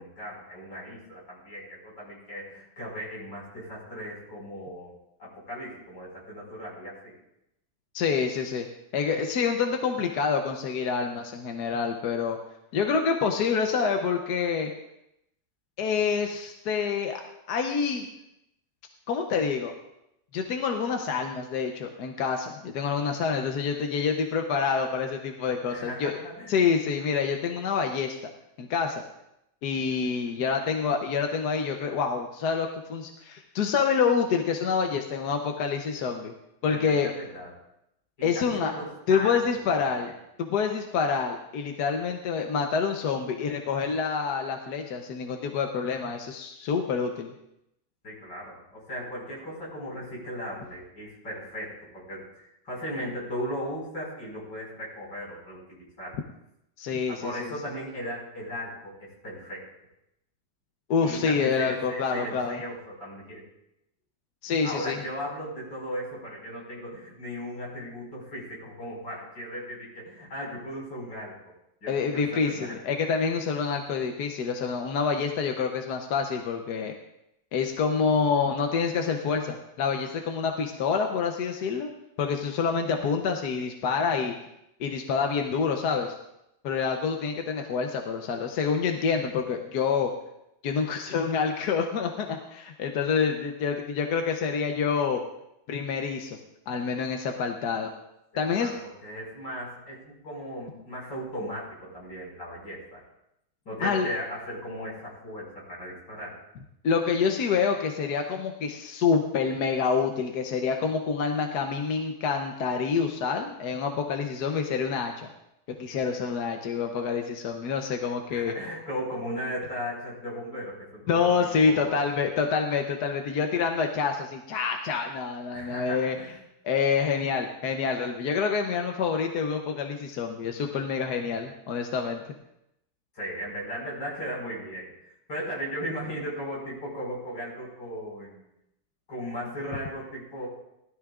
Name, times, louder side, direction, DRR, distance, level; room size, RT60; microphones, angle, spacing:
voice 1, 0.0-4.9 5.2-7.1 25.7-26.6 36.7-37.5 38.2-39.6 40.0-40.1 48.0-55.6 56.0-56.2 57.1-59.6 61.0-63.4 64.6-71.3 71.8-72.8 98.3-103.0 103.7-106.4 118.3-122.0 125.5-126.4 133.1-134.9 135.3-138.4 139.1-140.5, equal, 85° left, -4 dB, 5.8 m, -37 dB
voice 2, 7.9-8.7 8.9-12.4 12.7-14.7 15.8-17.2 17.5-18.1 19.1-19.7 20.3-26.1 26.5-28.2 28.6-29.0 29.6-36.3 36.6-37.1 38.2-38.7 39.1-40.1 40.4-47.3 56.8-57.5 60.9-62.6 64.4-65.0 71.9-76.9 77.5-81.9 82.2-84.3 84.8-86.2 86.6-90.1 90.6-95.2 95.7-96.4 96.7-97.9 98.4-98.7 103.8-104.1 106.8-115.3 115.8-118.5 121.1-126.2 126.6-132.2, left 5 dB, 70° left, 4 dB, 1.4 m, -27 dB
19.0 x 12.5 x 2.4 m, 0.83 s
omnidirectional pair, 1.8 m